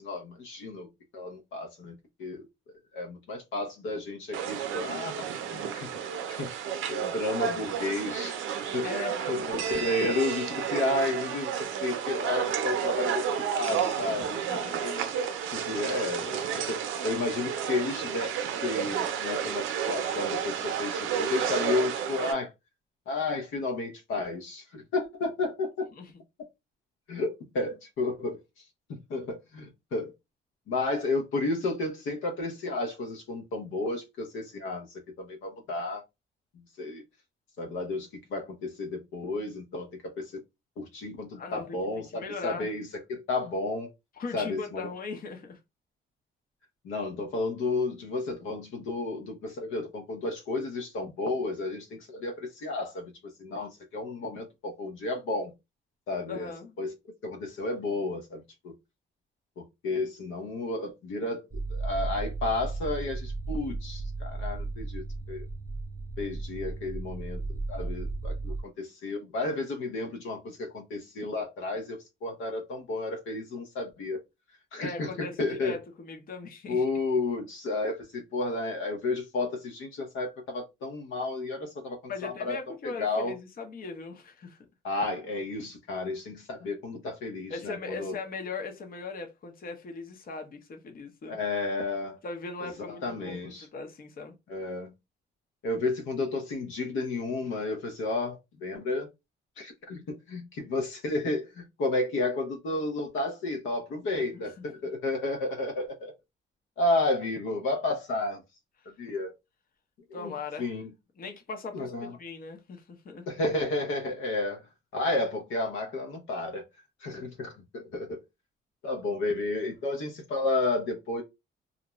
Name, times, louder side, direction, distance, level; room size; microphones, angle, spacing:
voice 1, 0.0-0.9 1.1-2.5 2.9-5.2 5.5-5.9 6.3-6.5 6.9-8.4 8.7-8.9 9.3-13.3 13.5-14.4 14.8-15.0 15.5-22.5 23.1-25.9 27.1-28.4 28.9-30.1 30.7-34.9 35.2-36.0 36.8-37.0 37.6-40.3 40.8-42.1 42.4-43.9 44.3-44.9 46.8-53.1 53.4-55.5 56.1-56.5 56.8-56.9 57.2-58.7 59.6-65.4 66.2-67.4 67.7-74.2 74.7-75.8 76.7-82.6 83.0-83.3 84.8-88.2 91.3-92.2 92.9-93.7 94.5-94.9 95.6-99.1 99.6-106.1 106.8-108.4 109.0-109.3 110.2-110.3 110.6-110.9 111.7-112.1 113.3-114.6 114.9-116.6 117.0-118.2 118.8-121.2, left 2 dB, 80° left, 0.7 m, -32 dB
sound 1, 4.3-22.3, right 8 dB, 85° right, 0.5 m, -31 dB
voice 2, 8.8-9.2 14.2-14.8 25.9-26.1 41.3-42.7 44.2-45.6 56.3-56.7 74.8-76.8 82.1-84.6 87.5-91.4 92.2-94.3 104.1-104.6 110.1-110.7 111.2-113.2 117.1-117.2, left 4 dB, 45° left, 0.7 m, -39 dB
sound 2, 61.5-68.6, right 3 dB, 15° right, 0.6 m, -35 dB
2.5 x 2.1 x 2.9 m
cardioid pair, 90°, 20 cm